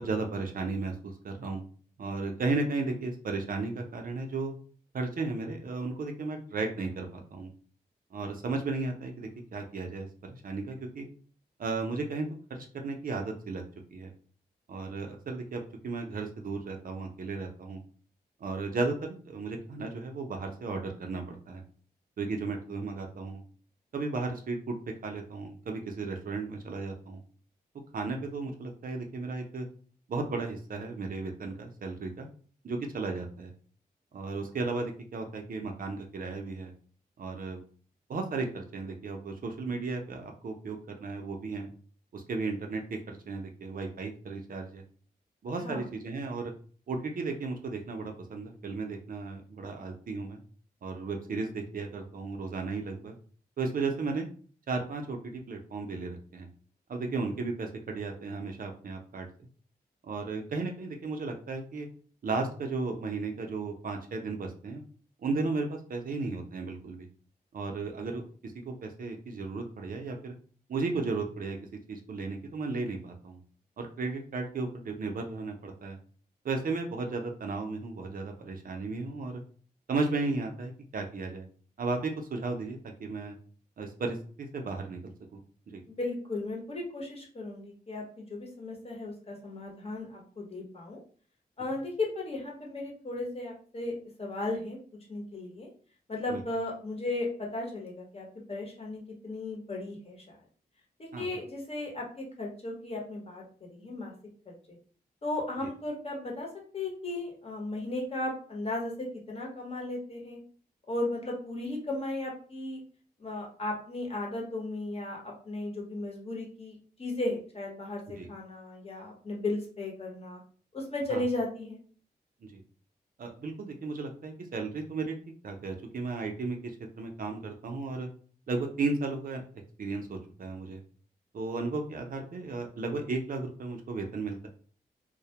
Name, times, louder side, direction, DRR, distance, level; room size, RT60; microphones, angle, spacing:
voice 1, 0.0-1.6 2.0-4.5 4.9-7.5 8.1-11.1 11.6-13.6 13.9-14.1 14.7-17.8 18.4-21.6 22.2-23.4 23.9-27.2 27.9-29.7 30.1-32.3 32.6-33.5 34.1-36.7 37.2-37.6 38.1-41.7 42.1-44.8 45.4-46.5 46.9-50.4 50.8-53.1 53.6-54.3 54.7-56.5 56.9-59.3 60.0-61.9 62.2-64.8 65.2-67.1 67.5-70.3 70.7-71.6 71.9-73.4 73.8-76.0 76.4-79.4 79.9-81.5 81.8-83.3 83.8-85.0 85.3-85.4 85.7-85.8 96.3-96.4 101.1-101.2 118.2-118.3 121.1-121.2 122.5-122.6 123.2-125.1 125.4-128.1 128.5-129.4 129.8-130.8 131.3-134.5, right 3 dB, 60° right, 3 dB, 0.5 m, -34 dB
voice 2, 85.9-91.0 91.6-94.8 95.1-95.7 96.1-100.3 101.0-103.4 103.7-104.1 104.5-104.6 105.2-106.5 106.7-110.4 110.9-112.8 113.2-120.4 120.7-121.8, left 2 dB, 40° left, -1 dB, 0.9 m, -35 dB
2.1 x 2.1 x 2.8 m, 0.43 s
cardioid pair, 70°, 16 cm